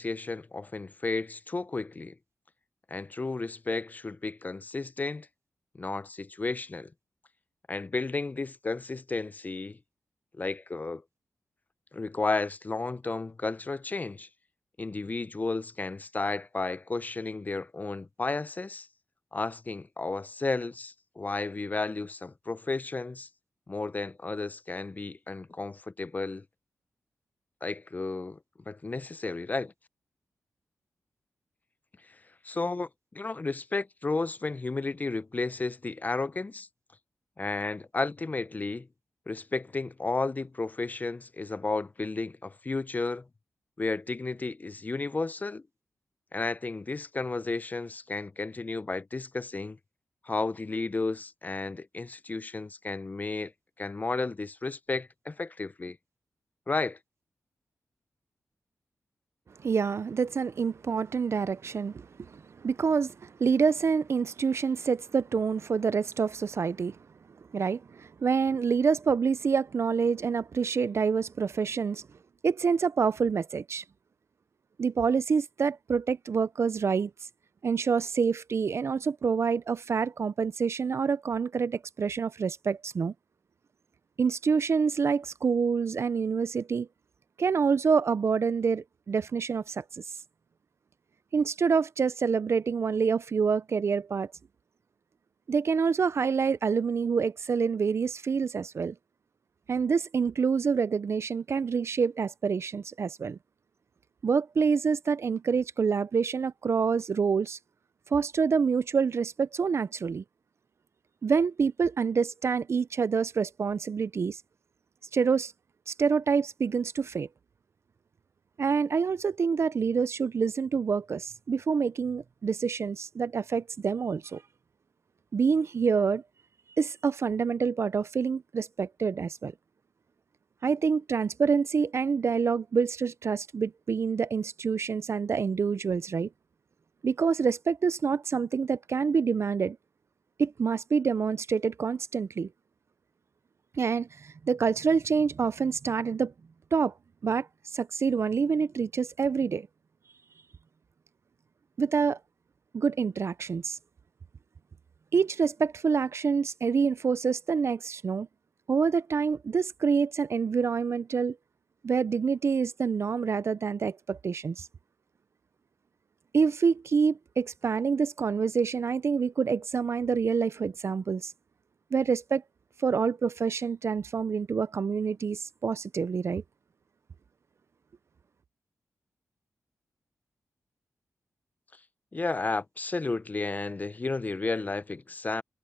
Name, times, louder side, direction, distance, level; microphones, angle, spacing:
voice 1, 0.0-2.1 2.9-5.3 5.8-6.9 7.7-9.8 10.4-11.0 11.9-14.3 14.8-18.9 19.3-23.3 23.7-26.4 27.6-28.4 28.7-29.7 32.4-32.9 33.1-36.7 37.4-38.9 39.3-43.2 43.8-45.6 46.3-49.8 50.2-53.5 53.8-56.0 56.7-57.0 182.1-185.4, left 3 dB, 30° left, 0.6 m, -33 dB
voice 2, 59.6-67.0 67.5-72.0 72.4-73.8 74.8-77.1 77.6-83.1 84.2-86.9 87.4-89.8 91.3-94.3 95.5-98.9 99.7-103.4 104.2-107.6 108.1-110.2 111.2-114.4 115.1-115.5 115.9-117.3 118.6-124.4 125.3-126.2 126.8-129.5 130.6-136.3 137.0-139.8 140.4-142.5 143.8-146.3 146.7-146.9 147.2-147.5 147.7-149.7 151.8-152.2 152.7-153.8 155.1-158.3 158.7-161.4 161.8-164.7 166.3-171.3 171.9-172.4 172.8-176.4, right 5 dB, 55° right, 0.5 m, -27 dB
cardioid pair, 75°, 5 cm